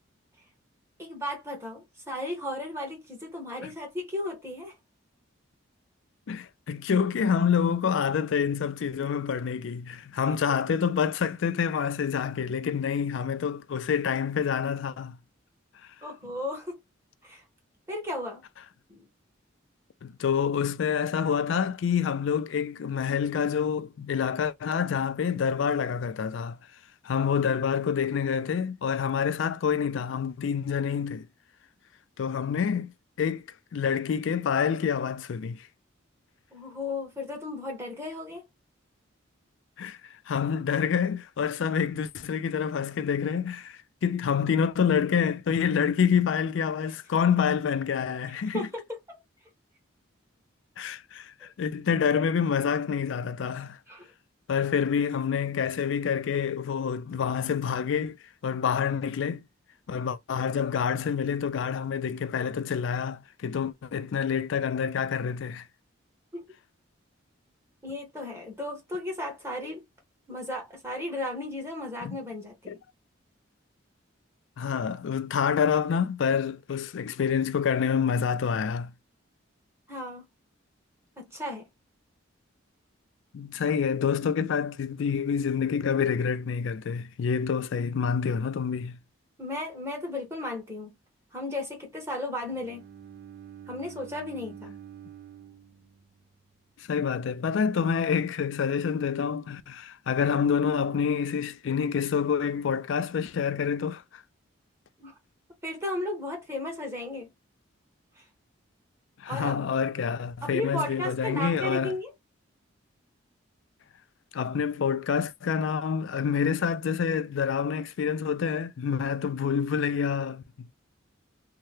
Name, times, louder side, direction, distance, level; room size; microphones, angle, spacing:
voice 1, 1.0-4.7 10.5-10.6 16.0-16.8 17.2-17.4 17.9-18.4 18.9-19.1 36.5-38.4 48.5-49.2 53.9-54.1 66.3-66.4 67.8-69.8 70.3-72.8 79.9-80.3 81.2-81.7 89.4-90.9 91.3-92.8 93.7-94.8 105.0-105.1 105.6-107.3 108.2-108.3 109.3-109.5 110.4-112.1, left 1 dB, 15° right, 0.9 m, -35 dB
voice 2, 6.3-15.2 20.0-26.6 27.0-31.3 32.2-32.9 33.2-33.4 33.7-35.7 39.8-40.0 40.3-48.7 50.8-53.8 54.5-58.2 58.4-59.4 59.9-65.7 72.0-72.2 72.7-72.8 74.6-78.9 83.3-89.0 96.8-104.2 109.2-112.0 114.3-120.7, left 7 dB, 65° left, 0.3 m, -27 dB
Bowed string instrument, 92.4-96.5, right 9 dB, 45° right, 0.4 m, -47 dB
2.8 x 2.1 x 3.2 m
head